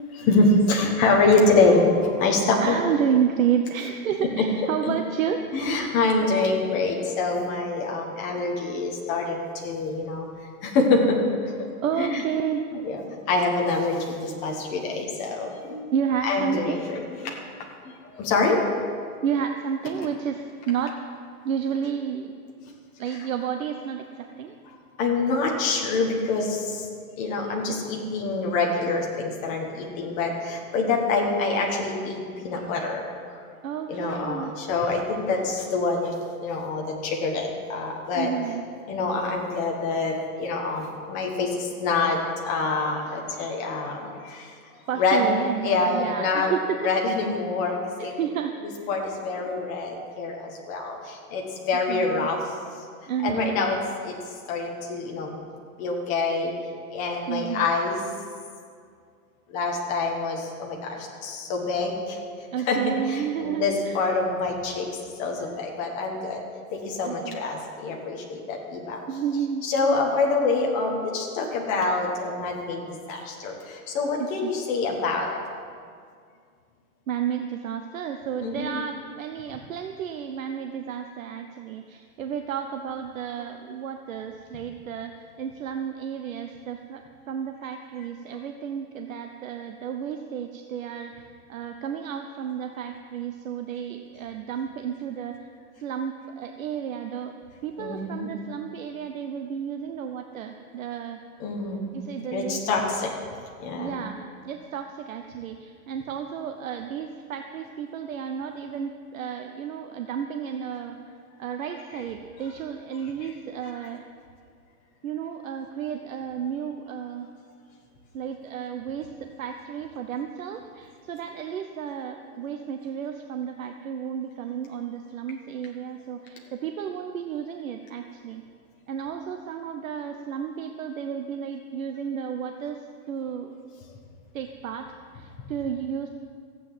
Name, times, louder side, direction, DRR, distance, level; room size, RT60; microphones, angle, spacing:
voice 1, 0.2-2.8 5.5-10.2 10.6-11.5 12.0-12.2 12.8-15.8 16.2-17.4 18.0-18.7 25.0-26.9 27.2-33.1 33.9-38.3 38.9-42.2 42.5-44.5 45.0-45.3 45.6-46.5 46.8-48.1 48.9-52.4 53.2-53.8 54.0-54.2 54.5-55.4 55.8-56.5 56.9-58.0 59.5-62.2 62.7-62.8 63.1-64.9 65.2-66.4 66.7-69.0 69.6-75.4 78.4-78.8 97.8-98.3 101.4-101.9 102.3-103.1 103.6-104.0, left 3 dB, 15° left, 0 dB, 1.2 m, -25 dB
voice 2, 2.6-5.6 11.8-12.6 15.9-16.9 19.2-21.0 21.4-22.4 23.0-24.5 33.6-34.5 38.1-38.6 44.9-46.9 48.0-48.9 51.9-52.3 53.1-53.6 57.3-57.7 62.5-64.1 67.0-67.4 69.1-69.9 74.2-74.5 77.1-95.5 95.8-97.3 97.6-101.2 101.9-102.6 103.8-111.0 111.4-114.0 115.0-117.3 118.1-128.4 128.9-133.5 134.3-136.1, right 8 dB, 60° right, 5 dB, 0.9 m, -31 dB
14.5 x 8.4 x 7.5 m, 2.2 s
hypercardioid pair, 175°, 46 cm